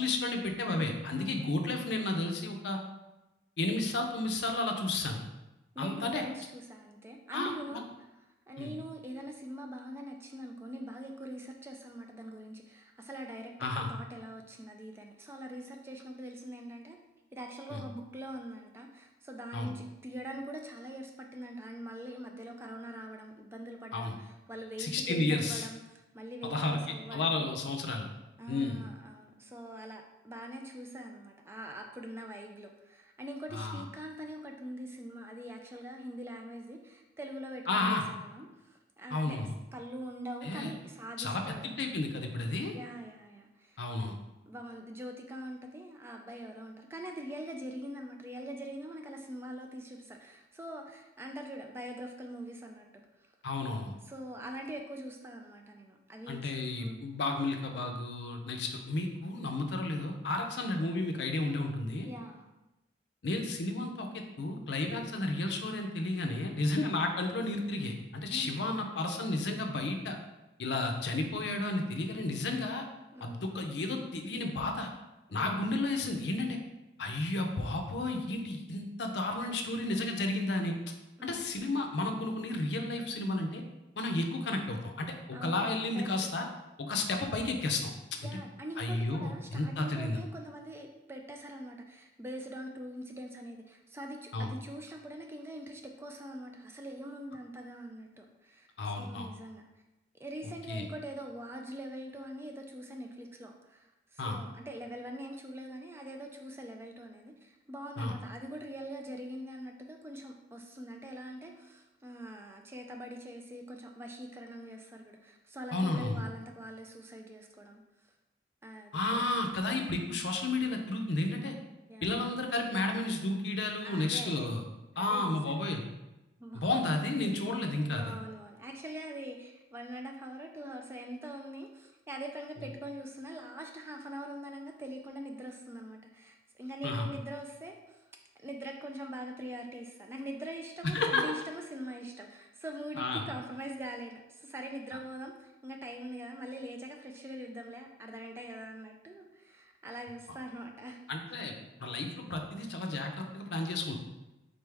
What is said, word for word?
లిస్ట్‌లోనే పెట్టేవి అవే. అందుకే 'goat life' నేను నాకు తెలిసి ఒక ఎనిమిది సార్లు, తొమ్మిది సార్లు అలా చూసేసాను. నేను అంత అంటే ఒకటే చూసా అంతే. ఆ! అండ్ నేను అక్ హ్మ్. నేను ఏదైనా సినిమా బాగా నచ్చిందనుకో, నేను బాగా ఎక్కువ రీసెర్చ్ చేస్తాననమాట దాని గురించి. అసలు ఆ డైరెక్టర్‌కి ఆహా! థాట్ ఎలా వచ్చింది అది ఇది అని. సో, అలా రీసెర్చ్ చేసినప్పుడు తెలిసిందేంటంటే, ఇది యాక్చువల్‌గా ఒక హ్మ్. బుక్‌లో ఉందంట. సో, దాని అవును. నుంచి తీయడానికి కూడా చాలా ఇయర్స్ పట్టిందంట. అండ్ మళ్ళీ మధ్యలో కరోనా రావడం, ఇబ్బందులు పడ్డం, అవును. వాళ్ళు వెయిట్ పదిహేను గెయిన్ ఇయర్స్. అవ్వడం, మళ్ళీ వెయిట్ లాస్ పదహారుకి అవ్వడం. పదహారు సంవత్సరాలు. ఆ! హ్మ్. అవును. సో, అలా బానే చూసా అనమాట. ఆహ్, అప్పుడున్న వైబ్‌లో. అండ్ ఇంకోటి ఆ! 'శ్రీకాంత్' అని ఒకటుంది సినిమా. అది యాక్చువల్‌గా హిందీ లాంగ్వేజ్‌ది. తెలుగులో ఆ! పెట్టుకొని ఆ! చూసాను. అంటే స్ అవునవును. కళ్ళు ఉండవు. ఏ కానీ చాలా పెద్ద సాధిస్తారు. హిట్ అయిపోయింది కదా! ఇప్పుడది. యాహ్! యాహ్! యాహ్! అవును. బావుంది. 'జ్యోతిక' ఉంటది. ఆ అబ్బాయి ఎవరో ఉంటారు. కానీ అది రియల్‌గా జరిగిందనమాట. రియల్‌గా జరిగింది మనకలా సినిమాలో తీసి చూపిస్తారు. సో, అంటారు చూడు బయోగ్రాఫికల్ మూవీస్ అన్నట్టు. అవునవును. సో, అలాంటివి ఎక్కువ చూస్తాననమాట నేను. అవి అంటే చ్ ఈ హ్మ్. 'బాగ్ మిల్కా భాగు' నెక్స్ట్ మీకు నమ్ముతారో లేదో 'ఆర్ఎక్స్ హండ్రెడ్' మూవీ మీకు ఐడియా ఉండే ఉంటుంది. యాహ్! నేను సినిమా అంతా ఒక ఎత్తు, క్లైమాక్స్ అది రియల్ స్టోరీ అని తెలియగానే నిజంగా నా కంట్లో నీరు తిరిగాయి. అంటే శివ హ్మ్. అన్న పర్సన్ నిజంగా బయట ఇలా చనిపోయాడు అని తెలియగానే నిజంగా హ్మ్. అదొక ఏదో తెలియని బాధ నా గుండెల్లో ఏసింది. ఏంటంటే, అయ్య బాబోయ్! ఏంటి ఇంత దారుణమైన స్టోరీ నిజంగా జరిగిందా అని. అంటే హ్మ్. సినిమా మనం కొన్ని కొన్ని రియల్ లైఫ్ సినిమాలంటే మనం ఎక్కువ కనెక్ట్ అవుతాం. అంటే ఒకలా అవునవును. ఎళ్ళింది కరెక్టే. కాస్త ఒక స్టెప్ పైకెక్కేస్తాం. అంటే యాహ్! అండ్ ఇంకోటి అయ్యో! కూడా ఇంత స్టార్టింగ్‌లోనే జరిగిందని. కొంతమంది పెట్టేసారనమాట. బేస్డ్ ఆన్ ట్రూ ఇన్సిడెంట్స్ అనేది. సో, అది చు అది అవును. చూసినప్పుడే నాకింకా ఇంట్రెస్ట్ ఎక్కువొస్తదనమాట. అసలు ఏముంది అంతగా అన్నట్టు. సో, అవును. అవును. నిజంగా. రీసెంట్‌గా ఓకే. ఇంకోటేదో 'వాజ్ లెవెల్ టూ' అని ఏదో చూసా నెట్‌ఫ్లిక్స్‌లో. సో, ఆ! అంటే లెవెల్ వన్ ఏం చూడలేదు గానీ, అదేదో చూసా లెవెల్ టూ అనేది. ఆ! బావుందనమాట. అది కూడా రియల్‌గా జరిగింది అన్నట్టుగా కొంచెం వస్తుంది. అంటే ఎలా అంటే ఆహ్, చేతబడి చేసి కొంచెం వశీకరణం చేస్తారు చూడు. సో, అలా పిల్లలు అవునవునవును. వాళ్ళంతకు వాళ్ళే సూసైడ్ చేసుకోవడం. అది. ఆ! కదా! ఇప్పుడు ఎక్కువ సోషల్ మీడియాలో అది తిరుగుతుంది. ఏంటంటే, యాహ్! పిల్లలందరూ కలిపి మేడ మీద నుంచి దూకియడాలు ఆ! అదే. నెక్స్ట్ అదే. ఆ! అదే అమ్మ చూసా. బాబోయ్! బావుందా బావుంది. అది? నేను చూడలేదు ఇంకా అది. బావుంది. బావుంది. యాక్చువల్‌గా అది ఒకటిన్నర అవరో, రెండు అవర్సో ఎంతో ఉంది. అదే పనిగా హ్మ్. పెట్టుకొని చూస్తున్నా. లాస్ట్ హాఫ్ అన్ అవర్ ఉందనంగా తెలియకుండా నిద్రొస్తుందనమాట. ఇంక నేను ఆహా! నిద్ర వస్తే నిద్రకు కొంచెం బాగా ప్రియారిటీ ఇస్తా. నాకు నిద్ర ఇష్టము, ఫుడ్ ఇష్టము, సినిమా ఇష్టం. సో, మూడిటికి ఆ! కాంప్రమైజ్ కాలేను. సో, సరే ఆ! నిద్రపోదాం. ఇంగా టైం ఉంది కదా! మళ్ళీ లేచాక ఫ్రెష్‌గా చూద్దాంలే అర్ధగంటే కదా అన్నట్టు అలా చూస్తా అనమాట. అంటే ఇప్పుడు లైఫ్‌లో ప్రతీదీ చాలా జాగ్రత్తగా ప్లాన్ చేసుకుంటాం.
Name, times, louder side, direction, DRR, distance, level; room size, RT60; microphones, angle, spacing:
voice 1, 0.0-2.8 3.6-5.2 5.8-6.2 7.3-7.8 8.6-8.7 13.6-13.9 17.7-17.8 19.5-19.7 23.9-24.1 24.8-25.7 26.4-26.8 27.1-28.1 28.5-28.8 33.5-33.8 37.7-38.0 39.1-39.5 40.4-40.7 41.2-42.7 43.8-44.1 53.4-53.9 56.3-62.1 63.2-70.1 70.6-72.8 73.2-74.9 75.3-76.6 77.0-80.7 81.2-83.6 84.0-86.4 86.8-87.9 88.2-88.3 88.8-90.2 94.3-94.5 98.8-99.3 100.7-100.9 104.2-104.4 108.0-108.1 115.7-116.2 118.9-121.6 122.0-124.6 125.0-125.8 126.5-128.1 136.8-137.1 140.9-141.2 143.0-143.3 151.1-151.5 151.8-154.0, left 2 dB, 75° left, 4 dB, 0.5 m, -32 dB
voice 2, 0.7-1.4 5.8-7.8 8.5-17.0 17.3-27.5 28.4-39.4 39.7-41.7 42.7-43.8 44.5-52.9 53.2-53.3 54.0-56.5 56.8-57.0 62.0-62.5 68.3-68.7 73.1-73.6 75.4-75.7 81.2-81.6 85.3-85.6 85.9-86.1 88.2-98.7 98.9-99.6 100.2-117.8 118.6-119.9 121.9-122.1 123.8-124.5 125.0-125.4 126.4-126.9 127.9-138.0 138.4-151.0, right 1 dB, 15° right, 3 dB, 0.3 m, -43 dB
4.0 x 3.4 x 3.4 m, 0.99 s
head